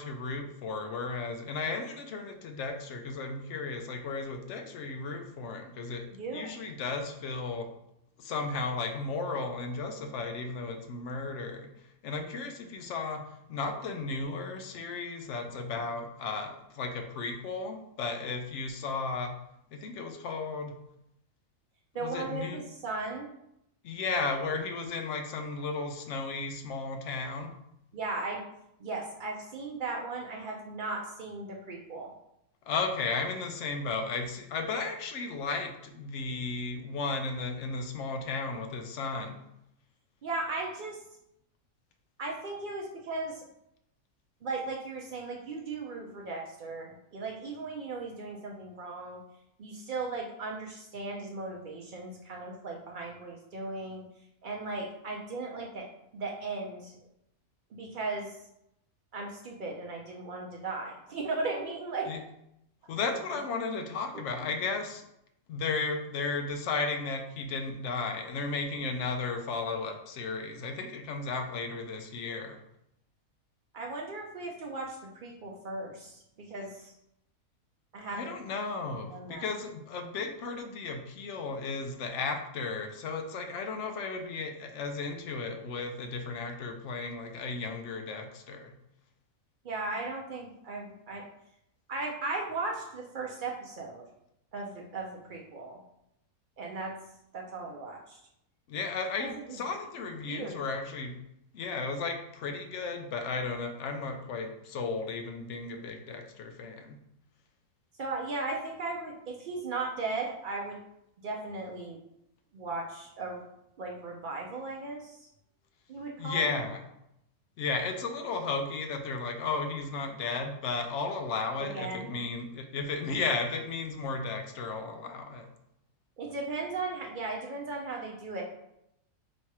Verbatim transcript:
to root for, whereas, and I am going to turn it to Dexter because I'm curious, like, whereas with Dexter you root for him because it yeah. usually does feel somehow like moral and justified even though it's murder. And I'm curious if you saw not the newer series that's about uh, like a prequel, but if you saw, I think it was called The was one with his son? Yeah, where he was in like some little snowy small town. Yeah, I yes, I've seen that one. I have not seen the prequel. Okay, I'm in the same boat. I've seen, I, but I actually liked the one in the in the small town with his son. Yeah, I just I think it was because like like you were saying, like you do root for Dexter. Like even when you know he's doing something wrong, you still like understand his motivations kind of like behind what he's doing. And like I didn't like the the end because I'm stupid and I didn't want him to die. You know what I mean? Like yeah. Well, that's what I wanted to talk about. I guess they're they're deciding that he didn't die and they're making another follow-up series. I think it comes out later this year. I wonder if we have to watch the prequel first because I haven't. I don't know because a big part of the appeal is the actor. So it's like I don't know if I would be as into it with a different actor playing like a younger Dexter. Yeah, I don't think I I I I watched the first episode of the of the prequel, and that's that's all I watched. Yeah, I, I saw that the reviews were actually yeah, it was like pretty good, but I don't know. I'm not quite sold, even being a big Dexter fan. So yeah, I think I would. If he's not dead, I would definitely watch a like revival. I guess you would call yeah. it. Yeah, it's a little hokey that they're like, oh, he's not dead, but I'll allow it yeah. if it means if it yeah if it means more Dexter, I'll allow it. It depends on how, yeah, it depends on how they do it.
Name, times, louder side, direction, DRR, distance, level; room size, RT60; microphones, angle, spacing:
voice 1, 0.0-7.7 8.2-11.7 12.0-13.2 13.5-19.4 19.7-20.8 22.0-22.6 23.8-27.6 32.7-39.4 62.1-62.2 62.9-65.0 65.5-72.6 78.0-88.7 98.7-101.2 101.5-107.0 116.2-116.8 117.6-125.5, left 4 dB, 65° left, 5 dB, 0.8 m, -34 dB
voice 2, 6.1-6.5 21.9-23.3 27.9-28.4 28.8-32.1 40.2-41.0 42.2-43.4 44.4-49.2 49.6-54.0 54.4-55.8 56.1-56.9 57.7-58.3 59.1-62.1 64.4-64.5 73.7-76.9 77.9-78.4 78.9-79.4 89.6-91.2 91.9-94.0 94.5-95.8 96.6-96.9 97.3-98.2 99.2-99.6 100.2-100.6 108.0-110.8 111.2-112.0 112.5-113.4 113.8-115.2 115.9-116.6 121.6-122.2 126.2-128.4, right 3 dB, 90° right, -1 dB, 0.4 m, -37 dB
3.1 x 2.8 x 4.6 m, 0.80 s
omnidirectional pair, 1.5 m